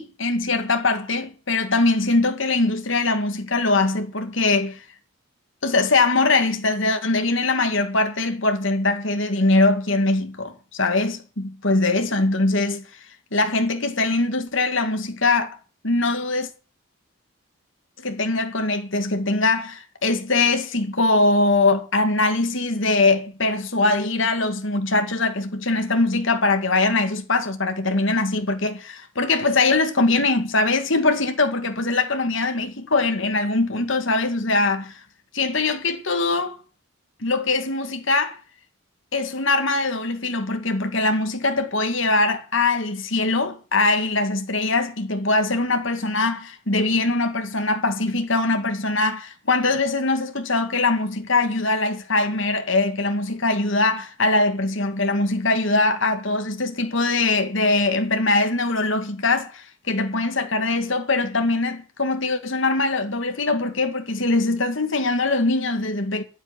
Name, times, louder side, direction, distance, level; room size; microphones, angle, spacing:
voice 1, 0.0-4.8 5.6-12.8 13.3-15.6 15.8-16.5 18.0-35.0 35.3-36.6 37.2-38.4 39.1-66.2, left 3 dB, 65° left, 2.1 m, -22 dB
10.5 x 8.1 x 9.9 m
head